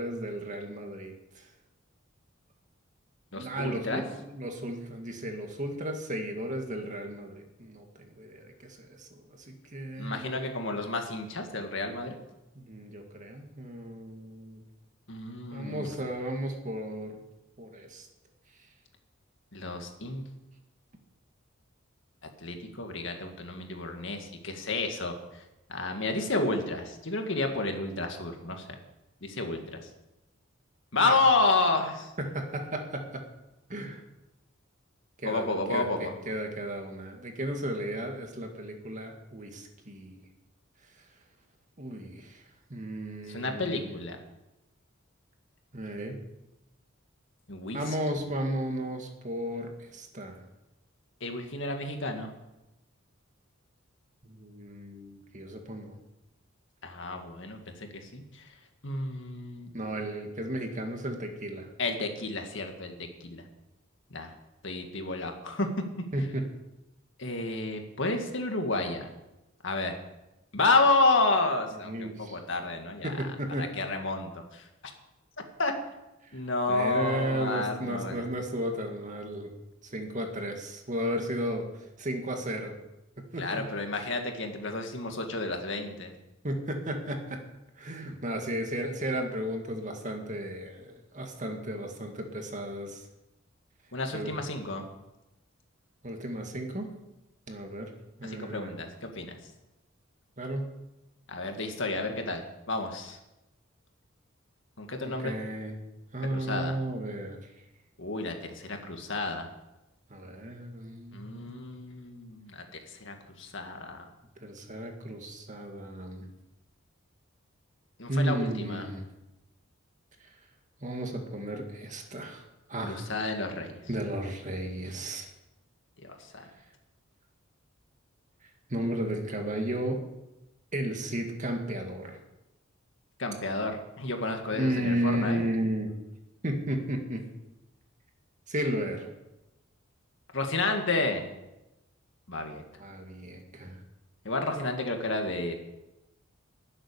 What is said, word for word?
del Real Madrid. ¿Los ah, ultras? Los, los ultras, dice los ultras seguidores del Real Madrid. No tengo idea de qué es eso, así que... Imagino que como los más hinchas del Real Madrid. Yo creo. Mm. Mm. Vamos, a, vamos por, por esto. Los hinchas. Atlético, Brigata Autonómica Livornesi, ¿qué es eso? Ah, mira, dice ultras. Yo creo que iría por el ultrasur, no sé. Dice ultras. ¡Vamos! queda, poco, poco, queda, poco. Queda, queda una. ¿De qué nacionalidad es la película Whisky? Uy. Mm. Es una película. ¿Eh? Vamos, vámonos por esta. ¿El whisky no era mexicano? Mm, que yo sepa no. Ah, bueno, pensé que sí. Mm. No, el que es mexicano es el tequila. El tequila, cierto, el tequila. Nah, estoy, estoy volado. eh, Puede ser uruguaya. A ver. ¡Vamos! Aunque un poco tarde, ¿no? Ya, para que remonto. no, eh, no, no, no, no estuvo tan mal. cinco a tres. Pudo haber sido cinco a cero. Claro, pero imagínate que entre los dos hicimos ocho de las veinte. No, sí, sí, sí eran preguntas bastante, bastante, bastante pesadas. Unas últimas cinco. ¿Últimas cinco? A ver. Las cinco preguntas, ¿qué opinas? Claro. A ver, de historia, a ver qué tal. Vamos. ¿Con qué otro nombre? Okay. La ah, cruzada. A ver. Uy, la tercera cruzada. A ver. Mm, la tercera cruzada. Tercera cruzada. No fue mm. la última. Vamos a poner esta. Ah, Cruzada de los Reyes. De los Reyes. Dios santo. Nombre del caballo. El Cid Campeador. Campeador. Yo conozco de esos mm. en el Fortnite. Silver. Rocinante. Babieca. Babieca. Igual Rocinante creo que era de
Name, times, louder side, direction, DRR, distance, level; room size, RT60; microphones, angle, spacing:
voice 1, 0.0-1.5 3.3-10.5 12.6-14.6 15.5-17.2 17.6-18.1 31.0-31.2 32.2-33.2 33.7-34.0 35.2-35.9 36.3-40.2 41.8-42.4 42.7-44.0 45.7-46.2 47.7-50.4 54.2-56.0 59.7-61.7 66.1-66.5 71.9-72.4 73.0-73.7 76.2-76.4 76.7-79.5 79.8-81.7 82.0-82.7 83.3-83.7 83.9-84.1 86.4-87.4 87.8-93.1 94.1-94.5 96.0-96.9 97.5-97.9 98.2-98.8 100.4-100.7 105.0-105.8 106.1-107.4 110.1-111.6 114.4-116.3 118.1-119.0 120.8-122.4 122.7-123.1 123.9-125.3 128.7-130.0 130.7-132.2 134.5-135.9 136.4-137.2 138.5-139.1 142.8-143.8 145.3-145.4, right 1 dB, 40° right, 3 dB, 2.0 m, -34 dB
voice 2, 3.3-4.0 10.0-12.2 15.1-15.9 19.5-20.2 22.4-25.1 25.7-28.7 29.2-29.8 30.9-32.1 35.2-36.1 43.3-44.2 47.5-48.0 51.2-52.3 56.8-58.4 58.8-59.7 61.8-63.4 64.1-64.3 64.6-65.7 67.2-69.1 69.6-69.9 70.5-73.1 73.6-74.7 75.6-75.7 76.3-78.2 83.4-86.1 93.9-94.9 98.2-99.4 101.3-103.2 104.8-105.3 106.3-106.8 108.0-109.5 111.1-114.1 118.0-118.9 122.8-123.7 126.0-126.4 133.2-135.4 140.3-141.2 142.3-142.6 144.2-145.5, left 3 dB, 65° left, 4 dB, 2.0 m, -30 dB
12.5 x 7.8 x 9.9 m, 0.97 s
head